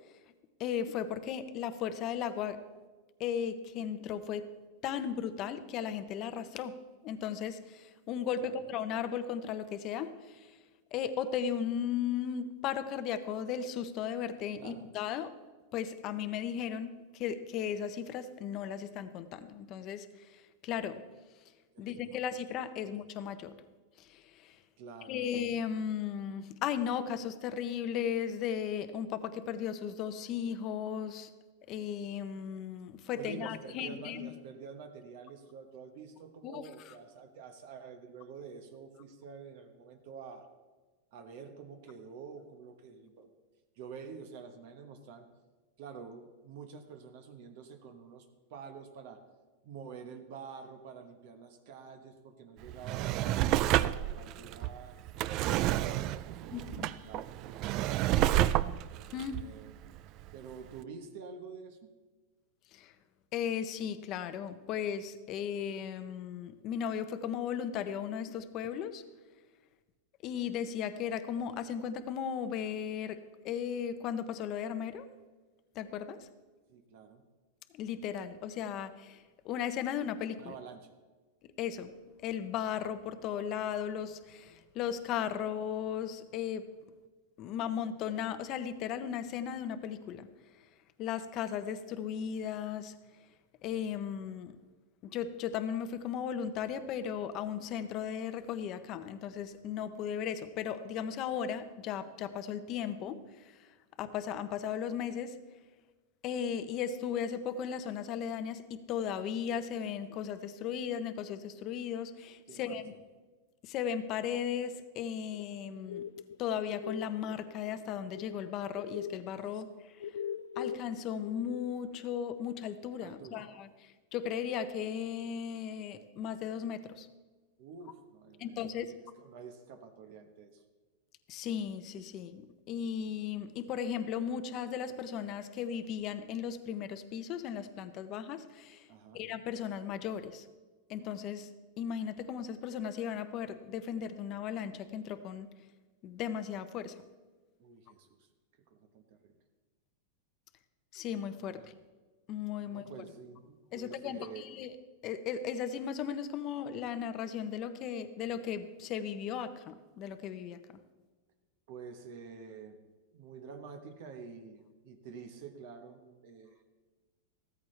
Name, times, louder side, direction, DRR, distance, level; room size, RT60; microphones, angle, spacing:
voice 1, 0.6-2.6 3.2-4.5 4.8-6.8 7.0-10.5 10.9-15.3 15.7-21.0 21.8-23.5 24.0-24.6 25.1-31.3 31.7-34.3 36.4-36.9 56.5-56.9 59.1-59.4 62.7-62.9 63.3-69.0 70.2-73.2 73.4-75.1 75.7-76.2 77.7-80.6 81.6-81.9 82.2-86.7 87.4-90.3 91.0-92.9 93.6-94.6 95.0-103.2 104.0-105.4 106.2-112.9 113.6-116.0 116.4-119.7 120.6-127.1 128.4-128.9 131.3-138.8 139.1-140.4 140.9-141.5 141.8-145.5 146.0-146.9 150.9-151.6 152.3-152.9 153.7-154.7 155.0-160.6, left 8 dB, 30° left, 11 dB, 0.7 m, -36 dB
voice 2, 21.7-22.2 24.8-25.4 33.1-40.5 41.1-43.3 43.8-45.3 45.8-49.2 49.6-55.0 55.3-58.5 59.3-59.8 60.3-61.8 76.7-77.2 80.4-80.9 112.5-112.7 123.0-123.4 127.6-130.6 138.9-139.2 147.6-148.3 148.7-149.3 151.4-151.7 152.6-154.5 161.7-162.8 163.1-166.6, right 6 dB, 50° right, 7 dB, 1.2 m, -48 dB
Drawer open or close, 52.6-60.3 60.8-60.9, right 14 dB, 35° right, 0.3 m, -30 dB
sound 1, 115.3-118.5 118.8-121.7, left 9 dB, 80° left, 0.3 m, -41 dB
15.5 x 13.5 x 3.3 m, 1.3 s
supercardioid pair, 165°, 0 cm